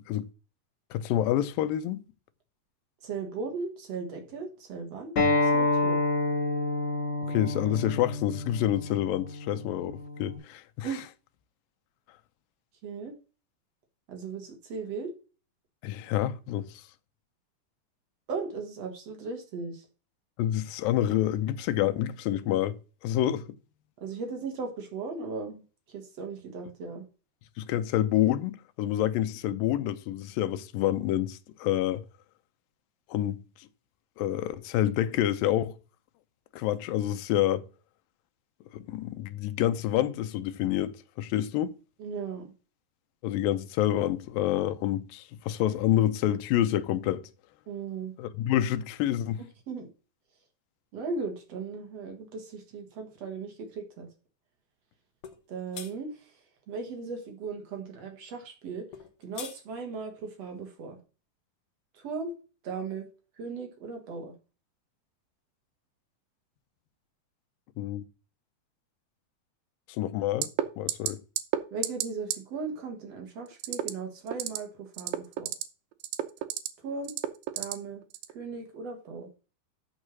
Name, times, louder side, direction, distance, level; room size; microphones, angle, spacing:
voice 1, 0.9-2.0 7.3-10.9 15.8-16.8 20.4-22.8 23.0-23.4 27.6-28.5 28.8-32.0 33.1-33.4 34.2-35.8 36.5-37.6 38.7-41.7 43.2-47.3 48.2-49.4 67.8-68.0 69.9-70.5 70.8-71.2, left 12 dB, 85° left, 2.5 m, -28 dB
voice 2, 3.0-6.0 10.8-11.0 12.8-13.1 14.1-15.1 18.3-19.9 24.0-25.6 25.9-27.0 42.0-42.5 47.7-48.1 49.7-49.9 50.9-54.1 55.5-56.2 56.7-58.9 59.2-61.0 61.9-62.3 62.6-63.1 63.4-64.3 71.7-75.5 76.8-77.2 77.5-78.0 78.3-79.3, right 4 dB, 55° right, 2.4 m, -37 dB
Acoustic guitar, 5.2-10.4, left 2 dB, 40° left, 3.2 m, -28 dB
sound 1, 55.2-55.4 55.7-55.9 58.9-59.6, left 8 dB, 65° left, 1.6 m, -41 dB
sound 2, 70.4-70.6 70.9-71.1 71.4-71.6 71.8-72.1 72.3-72.4 73.6-73.9 74.3-74.6 74.9-75.6 76.0-76.7 77.1-77.7 78.1-78.3, right 12 dB, 90° right, 2.6 m, -29 dB
6.5 x 6.4 x 6.0 m
omnidirectional pair, 3.9 m